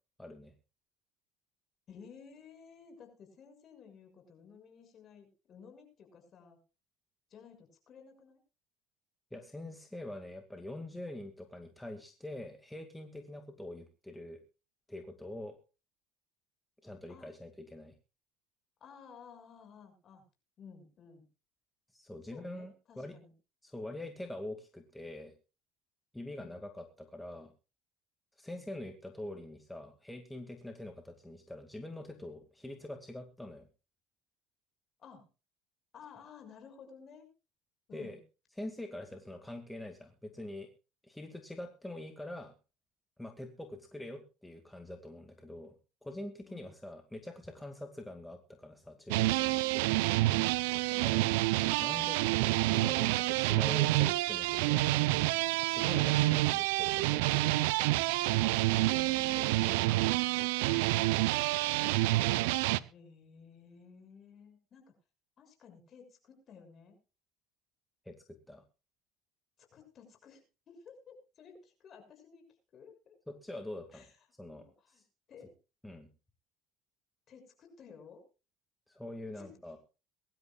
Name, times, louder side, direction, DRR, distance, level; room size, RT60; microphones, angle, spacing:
voice 1, 0.2-0.5 9.3-14.4 14.9-15.6 16.8-18.0 21.9-23.1 23.6-25.3 26.1-27.5 28.4-33.7 37.9-38.2 38.6-40.7 41.0-42.5 43.2-45.8 46.0-49.9 51.0-51.3 51.8-57.5 61.8-62.0 68.1-68.6 73.3-74.1 74.4-74.7 75.0-75.1 75.8-76.1 78.9-79.8, left 1 dB, 5° left, 5 dB, 2.2 m, -44 dB
voice 2, 1.9-6.6 7.3-8.4 17.1-17.3 18.8-20.2 20.6-21.3 22.3-23.3 26.4-26.6 28.5-28.7 35.0-35.3 35.9-37.3 37.9-38.2 46.5-46.7 50.9-51.2 58.4-60.2 62.9-64.9 65.4-67.0 69.7-72.4 72.7-73.2 73.9-74.1 74.5-75.0 75.3-75.5 77.3-78.2 79.3-79.6, left 6 dB, 45° left, 6 dB, 6.5 m, -54 dB
sound 1, 49.1-62.8, right 19 dB, 85° right, 0.7 m, -28 dB
23.0 x 12.5 x 2.4 m, 0.32 s
supercardioid pair, 100°, 0 cm